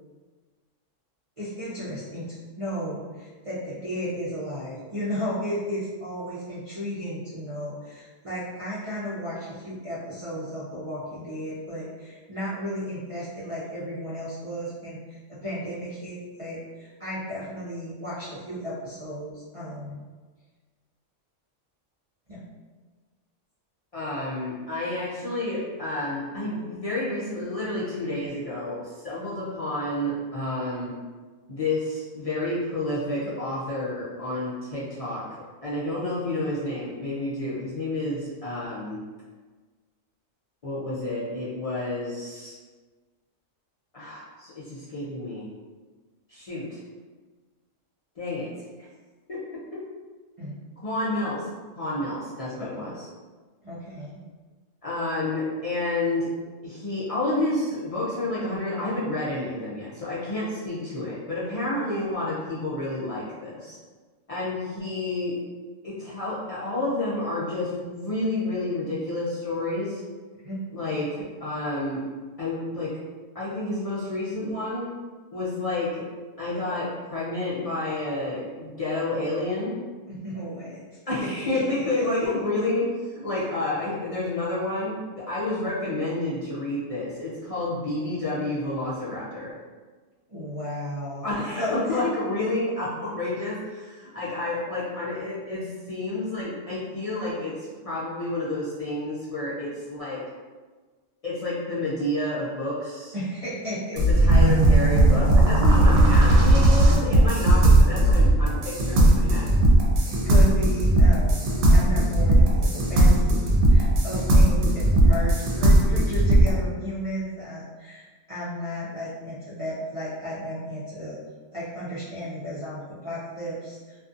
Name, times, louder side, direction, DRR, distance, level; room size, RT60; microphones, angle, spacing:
voice 1, 1.4-20.0 22.3-22.4 50.4-50.5 52.6-52.9 53.6-54.2 70.4-70.6 80.1-80.8 90.3-91.2 91.6-92.0 103.1-104.5 110.0-121.2 121.5-124.0, equal, 45° right, -10 dB, 0.4 m, -34 dB
voice 2, 23.9-30.9 31.5-35.2 35.6-39.0 40.6-42.5 43.9-45.5 46.3-46.8 48.2-48.5 49.3-49.8 50.8-51.5 51.8-53.1 54.8-56.3 56.6-63.8 64.3-65.4 65.8-70.0 70.7-72.0 72.4-72.9 73.3-74.9 75.3-76.0 76.4-79.7 81.1-85.0 85.3-89.5 91.2-100.2 101.2-103.1 104.1-109.5, left 2 dB, 60° left, -9 dB, 0.3 m, -30 dB
sound 1, 104.0-116.5, right 1 dB, 75° right, 0.9 m, -18 dB
2.4 x 2.4 x 2.5 m, 1.4 s
omnidirectional pair, 1.3 m